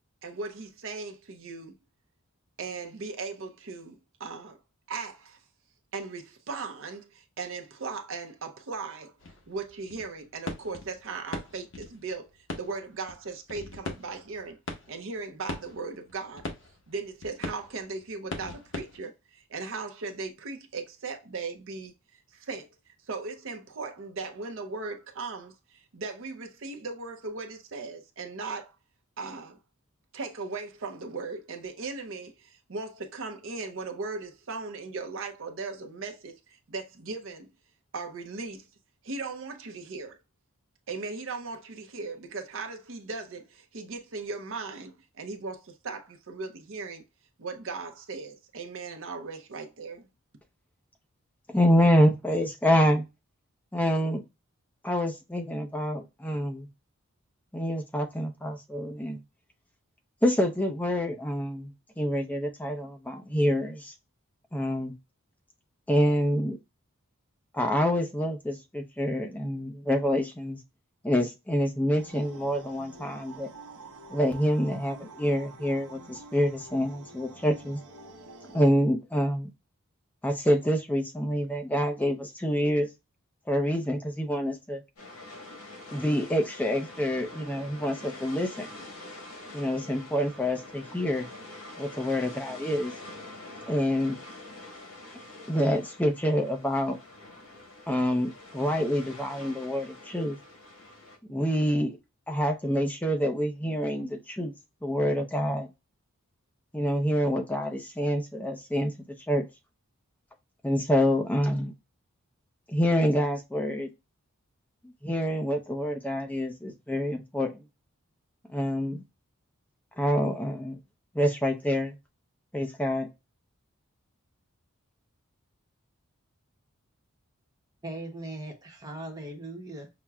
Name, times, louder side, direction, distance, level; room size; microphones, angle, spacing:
voice 1, 0.2-1.8 2.6-4.6 4.9-5.4 5.9-9.2 9.5-16.5 16.9-28.8 29.2-29.6 30.1-37.5 37.9-38.7 39.0-40.2 40.9-47.0 47.4-50.1, right 4 dB, 60° right, 0.6 m, -38 dB
sound 1, 9.2-10.2 10.5-19.0, left 2 dB, 60° left, 0.9 m, -40 dB
voice 2, 51.5-53.1 53.7-54.2 54.8-56.7 57.5-59.2 60.2-63.9 64.5-64.9 65.9-66.6 67.5-70.6 71.0-73.5 74.1-77.8 78.5-79.5 80.2-82.9 83.5-84.8 85.9-88.7 89.5-91.3 91.8-92.9 93.7-94.2 95.5-97.0 97.9-100.4 101.3-102.0 102.3-104.5 104.8-105.7 106.7-108.9 109.3-109.5 110.6-111.7 112.7-113.9 115.0-117.6 118.5-119.0 120.0-120.8 121.1-121.9 122.5-123.1, equal, 5° left, 0.5 m, -27 dB
sound 2, 71.9-78.7, right 2 dB, 90° right, 0.9 m, -48 dB
sound 3, 85.0-101.2, left 2 dB, 75° left, 1.3 m, -46 dB
voice 3, 127.8-129.9, right 1 dB, 15° right, 0.8 m, -39 dB
5.8 x 2.1 x 2.3 m
head